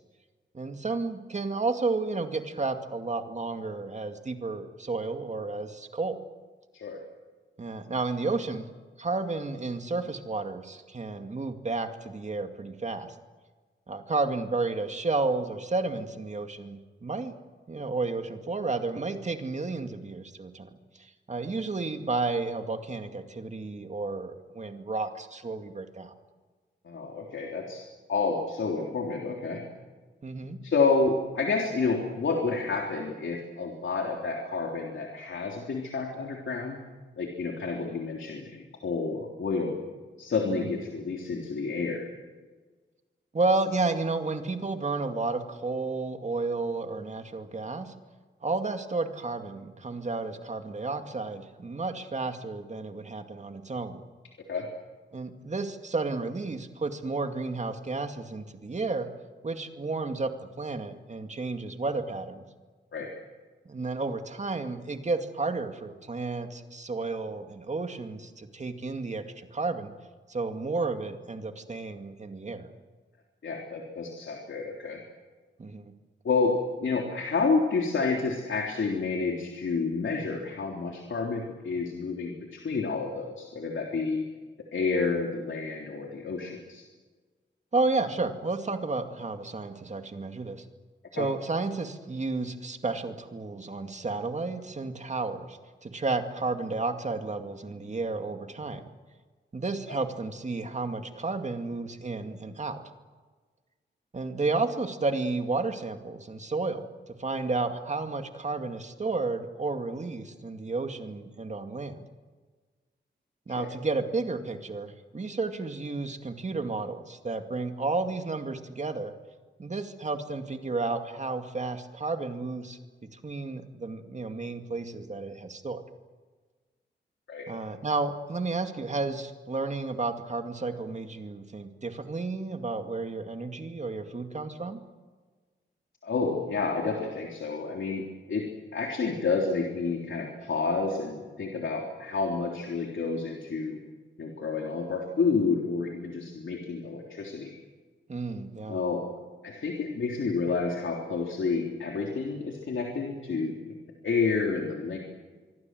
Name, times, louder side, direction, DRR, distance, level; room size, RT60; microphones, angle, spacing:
voice 1, 0.5-6.2 7.6-8.7 9.0-13.2 13.9-17.3 17.7-26.1 30.2-30.6 40.5-40.8 43.3-47.9 48.4-54.0 55.1-59.1 59.4-60.3 60.6-62.4 63.7-69.9 70.3-72.7 75.6-75.8 87.7-90.6 91.1-98.9 99.5-102.8 104.1-106.9 107.2-112.0 113.5-119.1 119.6-122.8 123.1-125.8 127.5-134.8 148.1-148.8, right 3 dB, 35° right, 6 dB, 2.3 m, -32 dB
voice 2, 26.9-27.8 28.1-29.6 30.6-36.8 37.2-39.8 40.2-42.0 54.5-54.7 62.9-63.1 73.4-75.0 76.2-84.2 84.7-86.8 91.2-91.3 99.9-100.0 113.6-113.7 127.3-127.5 136.0-138.4 138.7-143.8 144.2-147.5 148.7-149.0 149.4-153.7 154.0-155.0, left 4 dB, 85° left, 1 dB, 3.6 m, -29 dB
26.5 x 23.5 x 7.9 m, 1.4 s
wide cardioid pair, 165°, 20 cm